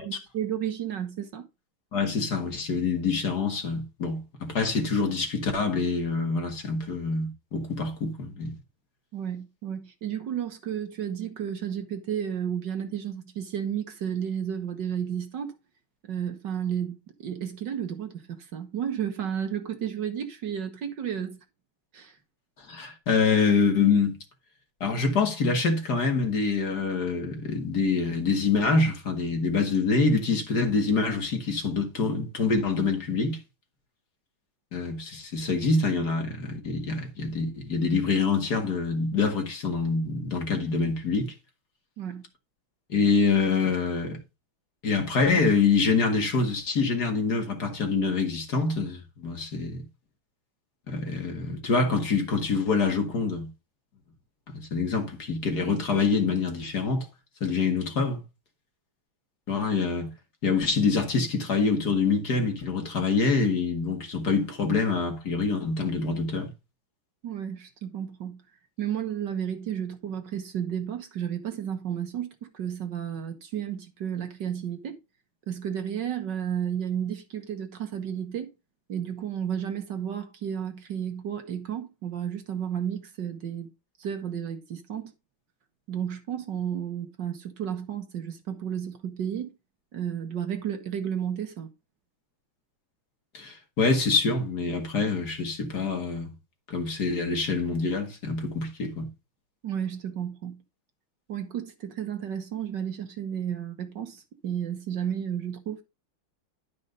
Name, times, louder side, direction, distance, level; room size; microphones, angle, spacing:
voice 1, 0.0-1.5 9.1-15.6 16.0-21.4 21.9-22.2 42.0-42.2 67.2-68.4 68.8-75.0 75.5-78.5 78.9-83.7 84.0-85.1 85.9-89.5 89.9-91.7 99.6-100.6 101.3-105.8, right 9 dB, 60° right, 1.7 m, -32 dB
voice 2, 1.9-8.6 22.7-24.2 24.8-33.4 34.7-41.3 42.9-44.2 44.8-49.8 50.9-53.5 54.5-57.1 57.4-58.2 59.5-60.1 60.4-66.5 93.3-96.3 96.7-99.1, left 4 dB, 50° left, 2.3 m, -26 dB
11.5 x 5.4 x 3.9 m
omnidirectional pair, 2.3 m